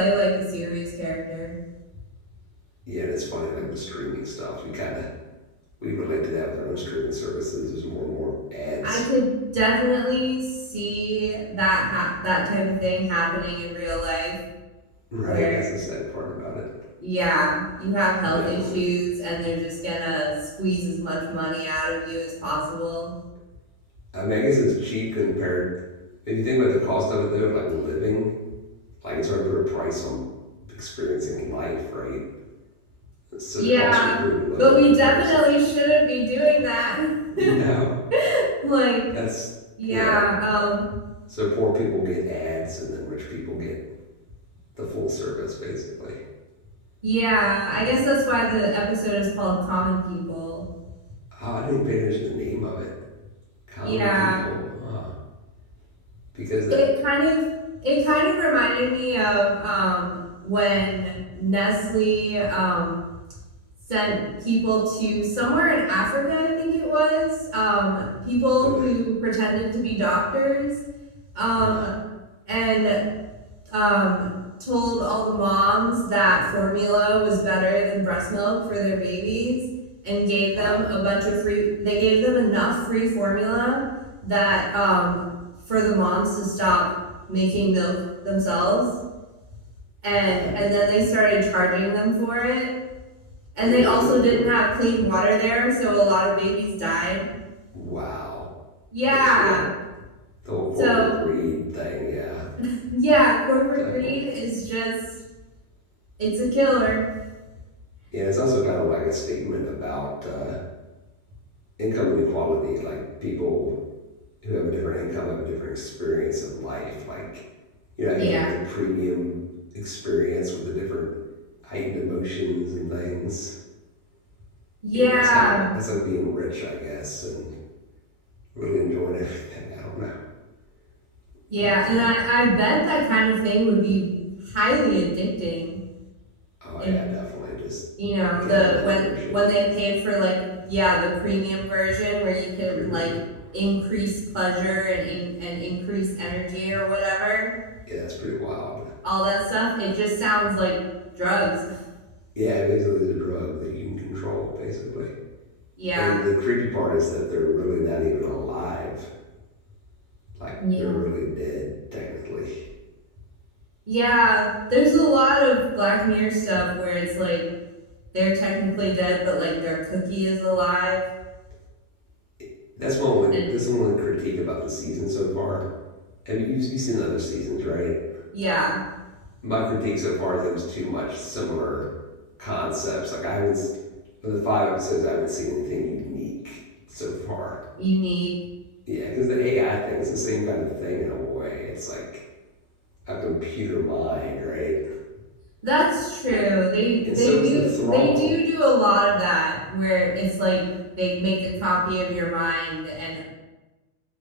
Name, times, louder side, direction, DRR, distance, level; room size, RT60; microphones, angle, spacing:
voice 1, 0.0-1.5 3.6-3.7 8.8-9.3 9.5-10.4 10.7-14.3 15.2-15.6 17.0-20.3 20.6-23.1 33.6-34.2 34.6-37.1 37.4-37.5 38.1-39.0 39.8-40.8 47.0-50.6 53.8-54.4 56.7-57.4 57.8-62.9 63.9-70.7 71.3-71.9 72.5-73.0 73.7-74.3 74.6-79.6 80.0-83.8 84.2-85.2 85.7-86.8 87.3-87.9 88.2-88.8 90.0-92.7 93.6-97.3 98.9-99.7 100.8-101.1 102.6-104.9 106.2-107.1 118.2-118.4 124.8-125.7 131.5-134.1 134.5-135.8 136.8-137.0 138.0-143.1 143.5-147.5 149.0-150.7 151.2-151.8 155.8-156.2 160.6-161.0 163.9-167.4 168.1-171.0 173.3-173.5 178.3-178.8 187.8-188.3 195.6-200.6 201.0-203.2, right 1 dB, 40° right, -6 dB, 0.6 m, -22 dB
voice 2, 2.9-5.1 5.8-9.0 15.1-16.7 18.3-18.7 24.1-25.7 26.3-28.3 29.0-30.2 30.8-32.2 33.3-35.2 37.3-37.9 39.1-39.5 39.9-40.3 41.3-43.8 44.7-46.2 51.3-52.9 53.7-55.1 56.3-56.8 68.6-68.9 71.5-71.8 80.6-80.8 90.3-90.6 93.6-94.5 97.7-98.5 99.1-99.6 100.4-102.5 103.8-104.2 108.1-110.6 111.8-113.7 114.4-117.3 118.0-119.4 119.7-121.1 121.6-123.6 124.9-127.5 128.5-130.2 131.6-132.0 136.6-137.8 138.4-139.5 142.7-143.2 147.9-148.9 152.4-155.1 155.9-159.1 160.4-162.7 172.8-175.6 176.2-178.2 179.4-181.9 182.4-183.7 184.2-186.6 186.9-187.6 188.9-192.1 193.1-195.0 197.0-198.3, left 2 dB, 40° left, -8 dB, 0.7 m, -26 dB
2.9 x 2.7 x 3.5 m, 1.1 s
omnidirectional pair, 2.1 m